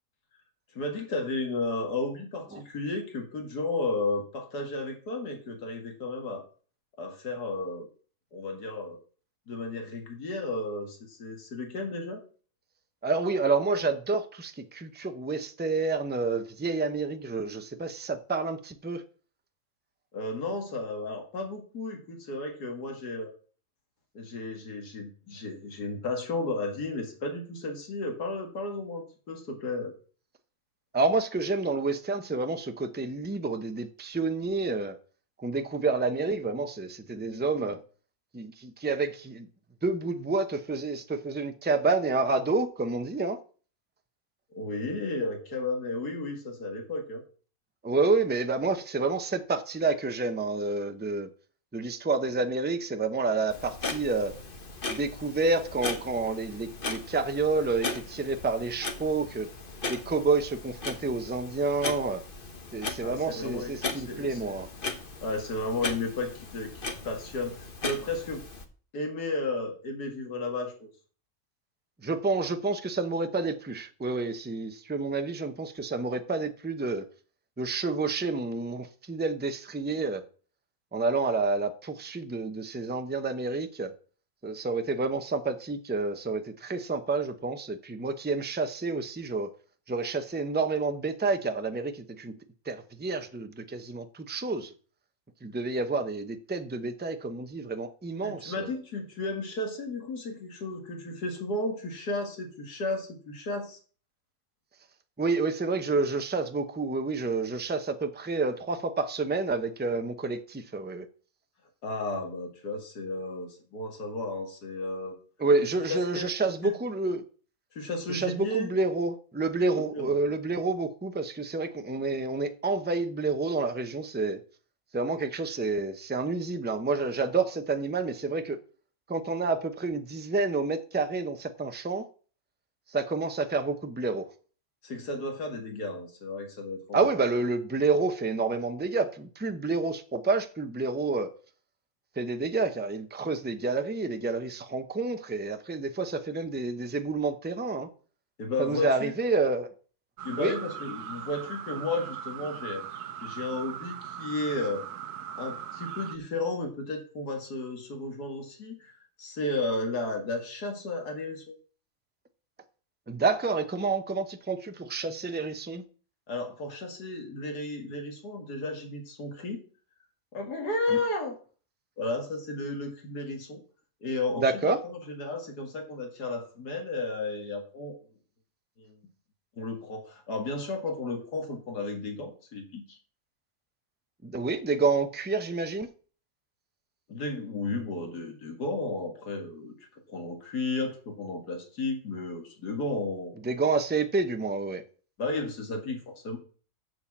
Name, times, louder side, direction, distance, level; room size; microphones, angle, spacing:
voice 1, 0.7-6.4 7.0-7.9 8.3-9.0 9.5-12.2 20.1-23.3 24.1-29.9 44.5-47.2 63.0-64.6 65.2-68.4 68.9-70.9 98.2-103.8 111.8-115.2 115.6-116.3 116.6-116.7 117.7-118.7 119.9-120.2 134.8-137.1 148.4-149.1 150.2-152.8 153.2-154.8 155.4-161.5 166.3-169.6 170.3-171.4 172.0-173.6 174.0-178.0 178.8-179.0 179.6-183.0 187.1-189.7 190.1-193.4 195.2-196.4, left 2 dB, 90° left, 2.4 m, -33 dB
voice 2, 13.0-19.0 30.9-35.0 35.4-37.8 38.3-39.5 39.8-43.4 47.8-51.3 51.7-54.3 54.9-59.5 59.9-62.2 62.7-64.7 72.0-77.1 77.6-80.2 80.9-83.9 84.4-89.5 89.9-92.3 92.7-94.7 95.4-98.7 105.2-111.1 115.4-117.2 118.1-124.4 124.9-128.6 129.1-132.1 132.9-134.3 136.9-141.3 142.2-147.9 148.6-149.7 150.4-150.5 163.1-165.8 170.9-171.0 174.3-174.8 184.2-185.9 193.4-194.8, right 3 dB, 10° right, 0.5 m, -29 dB
Clock, 53.5-68.6, left 3 dB, 35° left, 1.3 m, -38 dB
sound 1, 150.2-156.2, right 10 dB, 80° right, 1.3 m, -39 dB
7.6 x 7.1 x 7.2 m
omnidirectional pair, 1.6 m